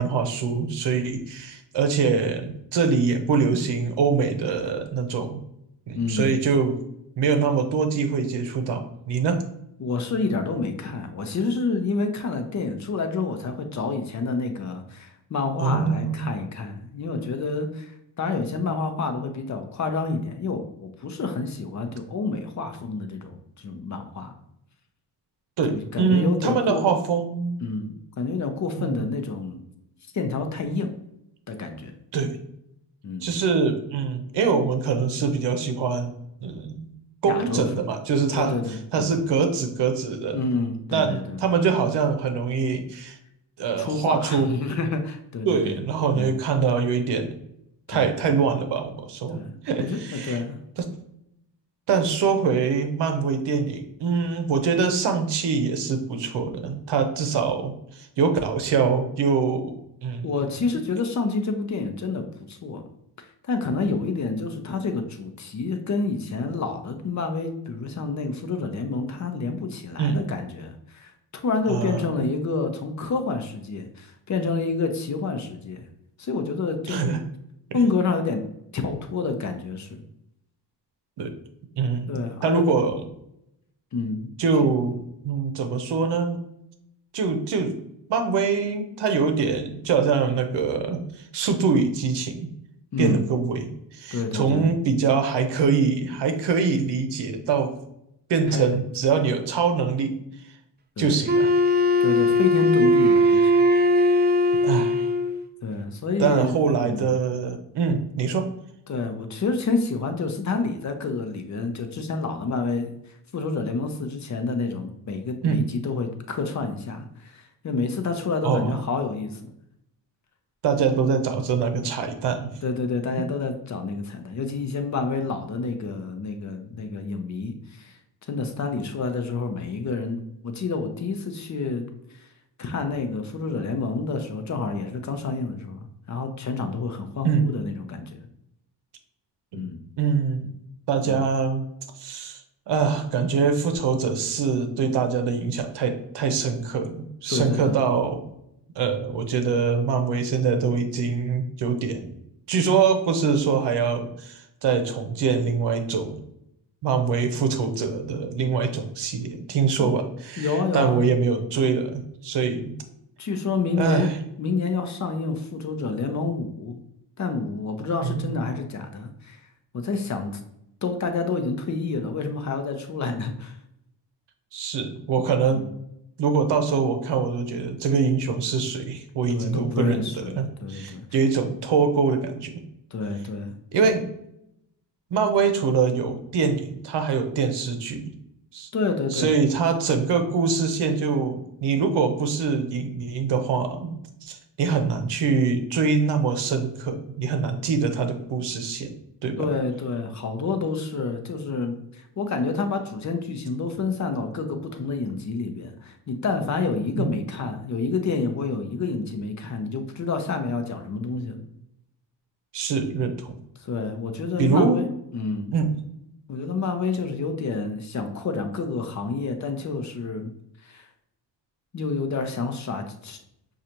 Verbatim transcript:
画书，所以而且这里也不流行欧美的那种，嗯所以就没有那么多机会接触到。你呢？我是一点儿都没看，我其实是因为看了电影出来之后，我才会找以前的那个漫画来哦，看一看，因为我觉得，当然有些漫画画的会比较夸张一点，因为我我不是很喜欢就欧美画风的这种这种漫画，对，就感觉有嗯，他们的画点过，风，嗯，感觉有点过分的那种线条太硬的感觉，对，就嗯，是嗯，因为我们可能是比较喜欢嗯工亚洲风，整的嘛，就是它对对对它是格子格子的，嗯，对对对，那他们就好像很容易呃粗画画，出对对对，对，然后你会嗯看到有一点太太乱了吧，我对，说。我觉得呃对，但说回漫威电影，嗯，我觉得上汽也是不错的，它至少有搞笑，又嗯我其实觉得上期这部电影真的不错，但可能有一点就是它这个主题跟以前老的漫威，比如说像那个复仇者联盟，它连不起来的感嗯觉，突然就变成了呃，一个从科幻世界变成了一个奇幻世界，所以我觉得就是风格上有点跳脱的感觉是，对，嗯，对，它如而且我，果嗯，就嗯怎么说呢？就就漫威，它有点就好像那个《速度与激情》变了个嗯，味，对对对，从比较还可以还可以理解到变太，成只要你有超能力就对行了。对对，飞天遁地感觉是。唉，对，所但以后来嗯，的嗯，你说对，我其实挺喜欢，就斯坦李在各个里边，就之前老的漫威《复仇者联盟四》之前的那种，每一个每一集嗯都会客串一下，因为每次他出来都感觉哦，好有意思。大家都在找着那个彩蛋。对对对，大家都在找那个彩蛋，尤其一些漫威老的那个那个那个影迷，真的斯坦李出来的时候，每一个人，我记得我第一次去看那个《复仇者联盟》的时候，正好也是刚上映的时候，然后全场都会很欢呼的那嗯种感觉。嗯。嗯，大对。家啊，感觉复仇者四对大家的影响太太深刻了，深刻对对对，到呃，我觉得漫威现在都已经有点，据说不是说还要再重建另外一种漫威复仇者的另外一种系列，听说吧，有啊有啊，但我也没有追了，所以，据说明年唉，明年要上映《复仇者联盟五》，但我不知道是真的还是假的。我在想，都大家都已经退役了，为什么还要再出来呢？是我可能如果到时候我看，我都觉得这个英雄是谁，我已对，都不经都不认识了，认得了，对对对有一种脱钩的感觉。对对，因为漫威除了有电影，它还有电视剧，对对对，所以它整个故事线就，你如果不是影迷的话，你很难去追那么深刻，你很难记得它的故事线，对吧？对对，好多都是，就是我感觉他把主线剧情都分散到各个不同的影集里边。你但凡有一个没嗯，看，有一个电影或有一个影集没看，你就不知道下面要讲什么东西了。是认同。对，我觉得比漫威，如，嗯，嗯。我觉得漫威就是有点想扩展各个行业，但就是又有点儿想耍，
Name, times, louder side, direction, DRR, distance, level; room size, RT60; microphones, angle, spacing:
voice 1, 0.0-5.4 5.9-6.7 7.2-9.4 15.6-16.3 25.6-27.6 28.8-29.1 32.1-32.4 33.2-36.1 36.4-36.9 37.2-38.6 38.9-40.5 40.9-43.2 43.6-44.5 45.5-47.3 47.9-50.4 50.8-50.9 51.9-59.8 60.0-60.3 70.0-70.2 71.7-72.2 76.9-77.2 81.2-81.3 81.8-82.1 82.4-83.0 84.4-86.4 87.1-87.8 88.1-92.5 93.0-97.8 98.3-100.2 101.0-101.5 104.6-105.1 106.2-108.5 115.4-115.7 118.4-118.8 120.6-122.5 123.2-123.3 137.2-137.5 139.5-139.6 140.0-140.5 140.9-141.6 142.0-148.3 148.8-152.1 152.5-156.2 156.8-162.7 163.8-164.2 168.0-168.2 174.5-175.6 176.2-182.5 183.7-184.1 185.1-188.0 188.5-188.7 189.1-198.9 199.2-199.5 207.0-207.2 212.5-213.4 214.4-214.8 215.5-215.7, right 5 dB, 70° right, 7 dB, 0.8 m, -24 dB
voice 2, 5.9-6.4 9.8-23.4 23.6-24.3 25.7-26.9 27.6-29.6 30.1-30.9 31.5-32.0 33.0-33.3 37.2-37.6 38.3-39.1 40.3-41.4 43.8-45.8 46.1-46.3 47.9-48.4 49.3-49.5 49.8-50.6 60.2-62.9 63.2-71.1 71.4-75.8 76.2-77.2 77.7-78.4 78.7-80.0 82.1-82.6 83.9-84.3 92.9-93.2 94.1-94.7 98.5-98.8 101.0-101.2 102.0-103.7 103.9-104.2 105.6-106.6 106.8-107.2 108.9-112.9 113.3-119.4 122.6-128.0 128.3-131.9 132.2-132.3 132.6-138.2 139.5-139.8 141.0-141.2 147.3-147.8 159.8-159.9 160.4-161.0 163.2-164.1 164.4-166.8 167.2-169.4 169.7-170.4 170.8-173.6 175.5-175.7 179.3-181.2 182.9-183.5 188.7-189.4 199.4-211.4 213.6-214.8 215.1-215.5 216.3-220.3 220.6-220.9 221.7-223.2, left 4 dB, 40° left, 6 dB, 0.7 m, -28 dB
Wind instrument woodwind instrument, 101.3-105.4, left 1 dB, 25° right, 0.4 m, -19 dB
6.3 x 2.4 x 2.9 m, 0.78 s
cardioid pair, 100°, 43 cm